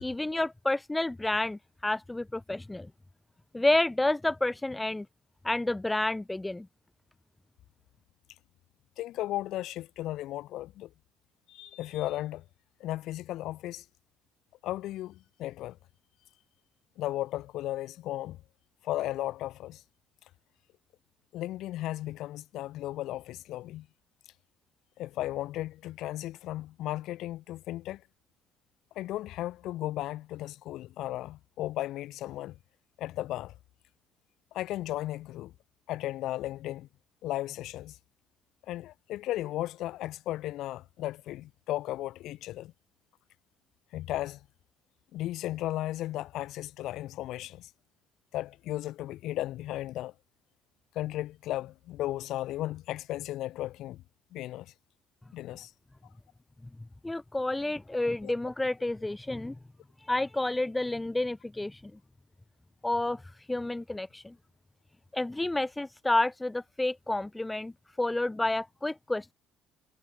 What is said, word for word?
Even your personal brand has to be professional. Where does the person end and the brand begin? Think about the shift to the remote work though. If you aren't in a physical office, how do you network? The water cooler is gone for a lot of us. LinkedIn has become the global office lobby. If I wanted to transit from marketing to fintech, I don't have to go back to the school or uh, hope I meet someone at the bar. I can join a group, attend the LinkedIn live sessions, and literally watch the expert in uh, that field talk about each other. It has decentralized the access to the informations that used to be hidden behind the country club doors or even expensive networking dinners. dinners. You call it uh, democratization. I call it the LinkedInification of human connection. Every message starts with a fake compliment followed by a quick question.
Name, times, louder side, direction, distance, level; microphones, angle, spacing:
voice 1, 0.0-2.9 3.5-5.1 5.4-6.7 56.8-59.6 60.1-62.0 62.8-63.2 63.5-64.4 65.1-69.3, left 2 dB, 10° left, 0.5 m, -30 dB
voice 2, 9.0-10.9 11.5-12.4 12.8-13.8 14.6-15.8 17.0-18.4 18.8-19.8 21.3-23.9 25.0-28.0 29.0-32.6 33.0-33.5 34.5-35.5 35.9-36.9 37.2-38.0 38.7-42.7 43.9-44.4 45.1-47.7 48.3-50.1 50.9-54.0 54.3-54.7 55.3-55.7 58.2-58.3, left 15 dB, 60° left, 0.6 m, -35 dB
figure-of-eight pair, 50°, 0 cm